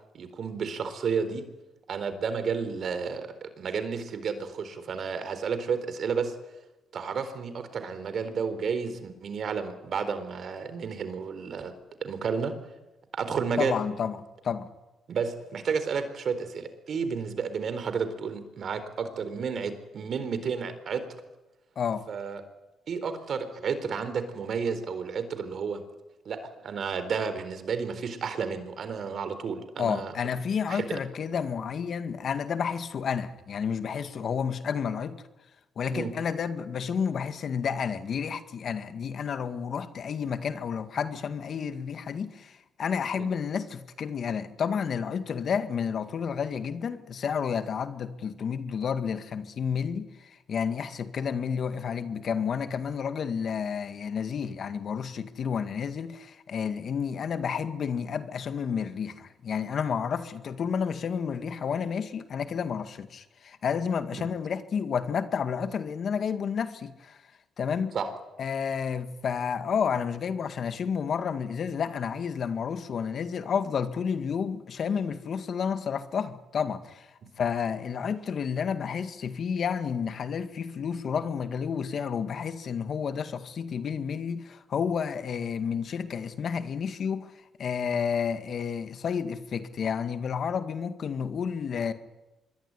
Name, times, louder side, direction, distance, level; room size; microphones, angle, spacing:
voice 1, 0.1-1.4 1.9-6.3 6.9-11.7 12.0-12.5 13.1-13.7 15.1-21.0 22.1-22.4 22.9-25.8 26.2-30.1 30.7-31.0 35.9-36.1 43.2-43.3 64.2-64.3 67.9-68.1, right 6 dB, 55° right, 4.2 m, -31 dB
voice 2, 13.6-14.7 21.8-22.1 29.8-35.2 35.8-67.2 67.6-67.9 68.4-77.1 77.4-91.9, left 7 dB, 55° left, 2.0 m, -31 dB
25.5 x 22.5 x 9.8 m
cardioid pair, 90°, 0 cm